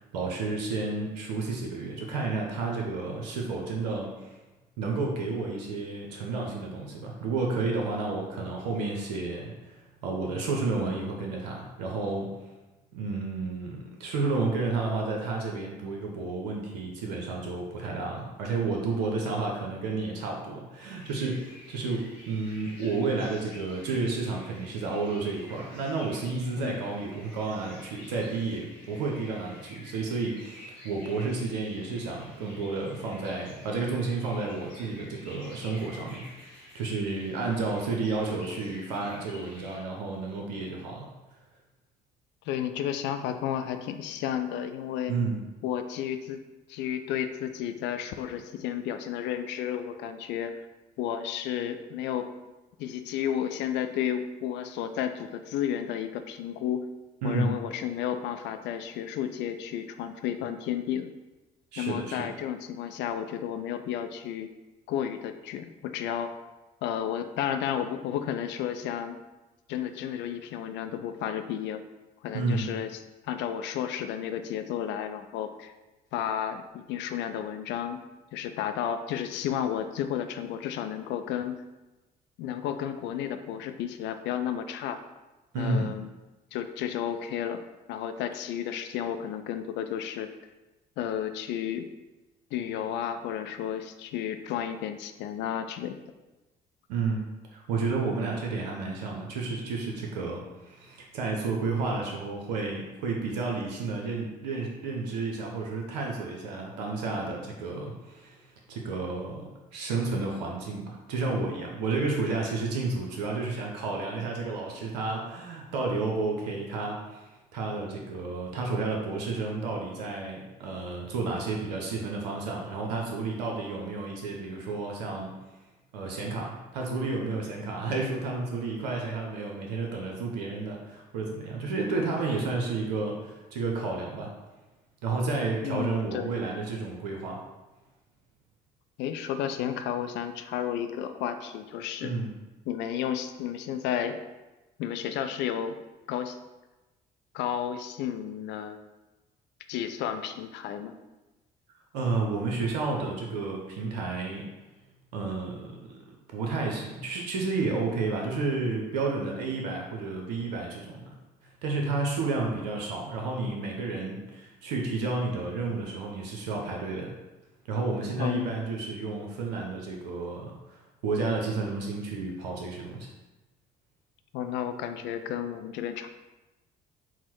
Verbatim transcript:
老师先熟悉几个月，就看一看他这个是否真的能够给我一些成长性的东西吧。如果可以的话，那我可能后面写啊、呃我的硕士论文也会跟着他，然后嗯，硕士论文跟着他的话，在他这边读一个博，问题基本上就不太大了。而且我读博的想法可能跟你也差不多，就是就是嗯，我未来的这个就业市场肯定是在欧洲这一块儿，但那我薪资再高也不会高到哪里去，再低也不会低到哪里去，所以所以我博士期间也是想更多的放在把这个重心放在我自己的这个生活上面，就是按照最低要求去发这个文章，然后能够毕业就好了。对你这个想法跟我还挺像的，因为嗯我基于自基于对自己在硕士期间表现的认知，我感觉我是没有，以及基于我现在对我所在组的资源的一个评估，我认为我是嗯，没有办法在学术界去闯出一番天地的。那么是的，是的，在这种情况下，我觉得我没有必要去过于的卷，我只要呃，我当然当然我不我不可能说像真的真的就一篇文章都不发就毕业，可能就是嗯按照我硕士的那个节奏来，然后发一定数量的文章，就是达到就是希望我最后的成果至少能够跟能够跟国内的博士比起来不要那么差，嗯，嗯，就这就 OK 了。然后在其余的时间，我可能更多的就是呃去旅游啊，或者说去赚一点钱啊之类的。嗯，我觉得我们俩这点还蛮像的，就是就是这个，在做规划的时候会会比较理性的认认认知一下，或者说是探索一下当下的这个这个生存的环境吧。就像我一样，我这个暑假其实进组主要就是想考量一下这个老师他到底 O 不 OK，他他的这个他手下的博士生到底在呃做哪些比较细分的方向，然后他组里到底有没有一些，比如说像。呃，显卡，他组里有没有显卡？还是说他们组里一块显卡没有，每天就等着租别人的，或者怎么样？就是对他们也算是一个这个考量吧，然后再调整嗯，我未对。来的这种规划。诶，说到显卡，我想插入一个话题，就是嗯你们用你们现在你们学校是有高高性能计算平台吗？呃，我们学校的这个平台，呃，不太行，就是其实也 OK 吧，就是标准的 A 一百或者 V 一百这种的，但是它数量比较少，然后你每个人去提交你的任务的时候，你是需要排队的。然后我们现在一般哦，就是用芬兰的这个国家的计算中心去跑这些东西。哦，那我感觉跟我们这边差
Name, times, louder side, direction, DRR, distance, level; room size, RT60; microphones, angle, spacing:
voice 1, 0.0-4.4 4.8-12.3 12.9-41.1 45.1-45.4 57.2-57.5 61.7-62.3 72.3-72.7 85.5-85.9 96.9-97.2 97.5-125.3 125.9-134.3 135.0-137.4 142.0-142.3 151.9-154.5 155.1-156.0 156.3-161.1 161.4-167.1 167.7-173.1, right 3 dB, 75° right, 0 dB, 0.6 m, -31 dB
sound 1, 21.0-39.8, left 1 dB, 85° left, 0.8 m, -50 dB
voice 2, 42.5-45.1 45.6-46.4 46.7-50.7 51.0-52.3 52.8-56.8 57.2-61.1 61.8-64.5 64.9-66.3 66.8-69.2 69.7-71.8 72.2-75.7 76.1-78.0 78.3-81.6 82.4-85.0 85.5-86.1 86.5-90.3 91.0-91.9 92.5-96.0 135.6-136.4 139.0-142.1 142.7-144.2 144.8-145.8 146.1-146.4 147.3-148.9 149.7-150.9 168.2-168.5 174.3-176.1, left 9 dB, 60° left, 9 dB, 0.4 m, -32 dB
4.3 x 2.0 x 4.4 m, 1.1 s
hypercardioid pair, 50°, 21 cm